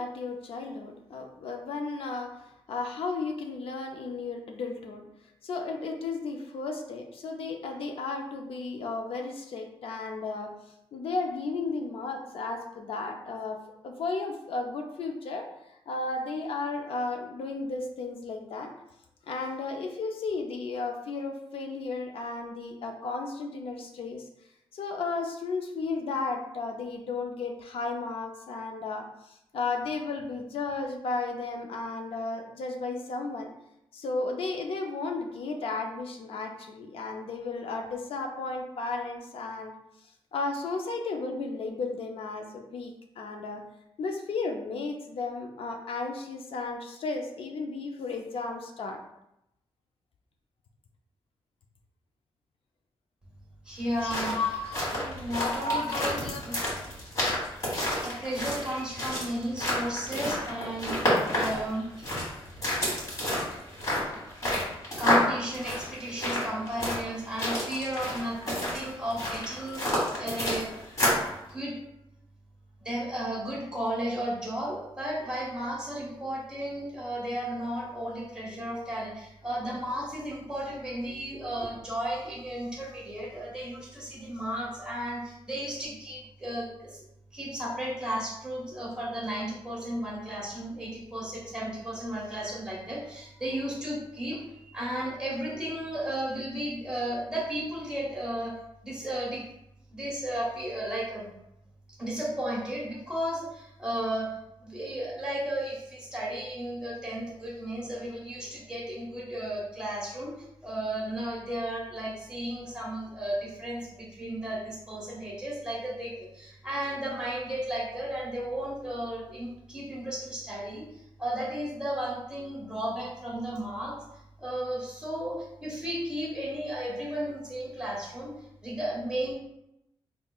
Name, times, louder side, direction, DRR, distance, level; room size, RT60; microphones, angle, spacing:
voice 1, 0.0-2.3 2.7-5.1 5.4-10.5 10.9-18.7 19.2-24.2 24.7-33.5 33.9-39.7 40.3-43.6 44.0-49.0 54.0-54.9 55.6-56.4, left 3 dB, 75° left, 3 dB, 0.4 m, -34 dB
voice 2, 53.6-54.4 54.9-56.2 56.4-56.6 57.2-57.4 58.0-61.9 65.0-68.4 68.7-70.7 71.5-71.8 72.8-87.0 87.3-99.4 99.9-101.3 101.9-124.0 124.4-129.3, right 1 dB, 10° right, -5 dB, 1.1 m, -34 dB
sound 1, 53.8-71.3, left 1 dB, 35° left, 1.3 m, -30 dB
5.2 x 2.2 x 2.3 m, 0.83 s
wide cardioid pair, 175°, 10 cm